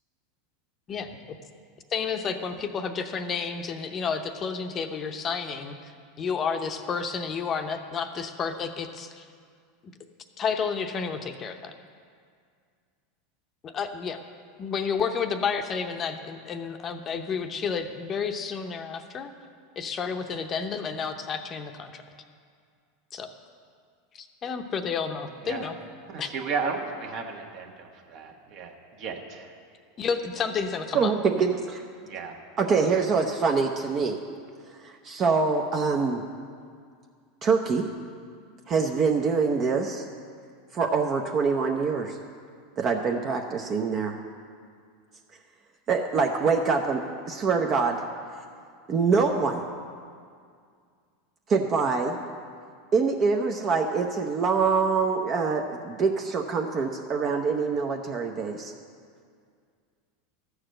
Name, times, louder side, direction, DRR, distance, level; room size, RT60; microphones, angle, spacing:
voice 1, 0.9-1.2 1.9-5.9 6.2-9.3 9.8-9.9 10.4-11.7 13.6-14.2 14.6-19.3 19.8-22.0 23.1-23.3 24.1-25.7 26.2-26.3 30.0-31.1, left 6 dB, 30° left, 7 dB, 0.7 m, -31 dB
voice 2, 26.1-29.5 32.0-32.4, right 5 dB, 55° right, 3 dB, 1.3 m, -34 dB
voice 3, 30.9-31.8 32.6-34.2 34.8-36.2 37.4-37.9 38.7-40.0 40.7-42.2 42.8-44.2 45.9-48.0 48.3-48.4 48.9-49.7 51.5-52.2 52.9-58.7, right 5 dB, 35° right, 3 dB, 0.7 m, -25 dB
13.0 x 4.8 x 7.7 m, 2.1 s
supercardioid pair, 115°, 0 cm